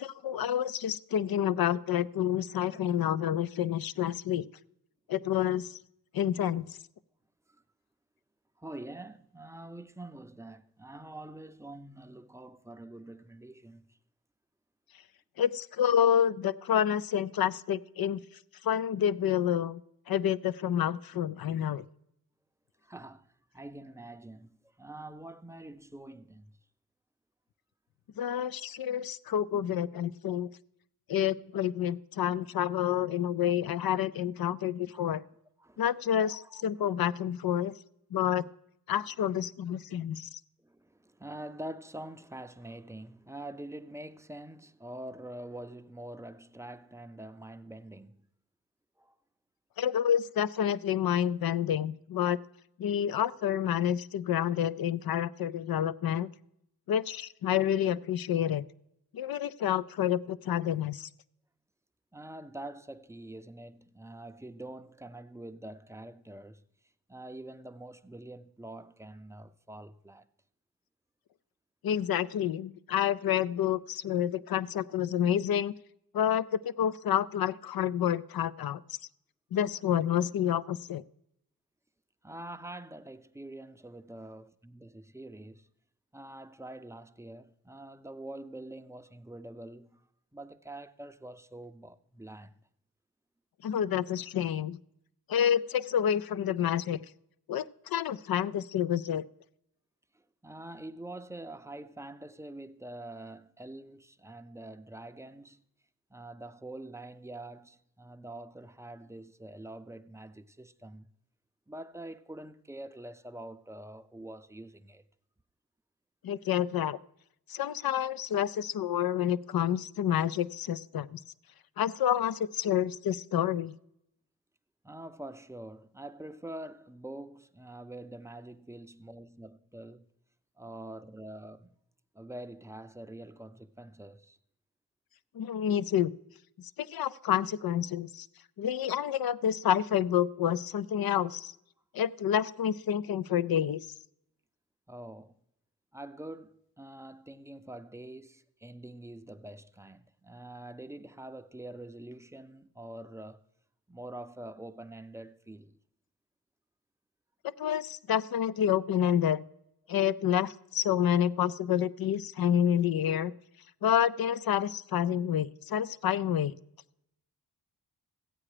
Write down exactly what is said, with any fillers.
So I was just thinking about that new sci-fi novel I finished last week. It was intense. Oh yeah, uh, which one was that? I'm always on the lookout for a good recommendations. It's called The Chronosynclastic Infundibulum. A bit of a mouthful, I know. Haha, I can imagine. Uh, what made it so intense? The sheer scope of it, I think, it played with time travel in a way I hadn't encountered before. Not just simple back and forth, but actual discussions. Uh, that sounds fascinating. Uh, did it make sense or uh, was it more abstract and uh, mind bending? It was definitely mind-bending, but the author managed to ground it in character development, which I really appreciated. You really felt for the protagonist. Uh, that's the key, isn't it? Uh, if you don't connect with that characters, uh, even the most brilliant plot can uh, fall flat. Exactly. I've read books where the concept was amazing, but the people felt like cardboard cutouts. This one was the opposite. I had that experience with a fantasy series uh, I tried last year. Uh, the world building was incredible, but the characters were so b- bland. Oh, that's a shame. It takes away from the magic. What kind of fantasy was it? Uh, it was a high fantasy with uh, elves and uh, dragons, uh, the whole nine yards. Uh, the author had this uh, elaborate magic system, but uh, it couldn't care less about uh, who was using it. I get that. Sometimes less is more when it comes to magic systems, as long as it serves the story. Uh, for sure. I prefer books uh, where the magic feels more subtle or uh, where it has a real consequences. Mhm, me too. Speaking of consequences, the ending of the sci-fi book was something else. It left me thinking for days. Oh, a good uh, thinking for days ending is the best kind. Uh, did it have a clear resolution or uh, more of a open-ended feel? It was definitely open-ended. It left so many possibilities hanging in the air, but in a satisfying way. Satisfying way.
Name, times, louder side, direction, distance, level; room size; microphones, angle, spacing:
voice 1, 0.0-4.4 5.1-5.8 6.1-6.7 15.4-18.2 18.6-19.8 20.1-21.8 28.2-30.5 31.1-35.2 35.8-37.8 38.1-38.4 38.9-40.4 49.8-52.4 52.8-56.3 56.9-58.6 59.1-61.1 71.8-75.7 76.1-78.8 79.5-81.0 93.6-94.8 95.3-97.0 97.5-99.2 116.2-117.0 117.5-121.2 121.8-123.8 135.3-136.1 136.6-138.3 138.6-141.5 141.9-143.9 157.4-159.4 159.9-163.3 163.8-166.5, left 10 dB, 65° left, 0.5 m, -28 dB
voice 2, 8.6-14.0 22.8-23.3 23.5-26.5 29.5-29.6 34.9-35.1 35.6-35.8 36.2-36.9 40.6-48.3 49.0-49.1 62.1-66.6 67.1-70.3 82.2-85.7 86.1-92.6 100.1-105.6 106.1-111.1 111.7-115.0 124.8-130.1 130.6-131.8 132.1-134.4 144.9-145.3 145.9-153.4 153.9-155.8, right 1 dB, 5° right, 0.5 m, -45 dB
14.5 x 8.6 x 4.9 m
wide cardioid pair, 80°, 39 cm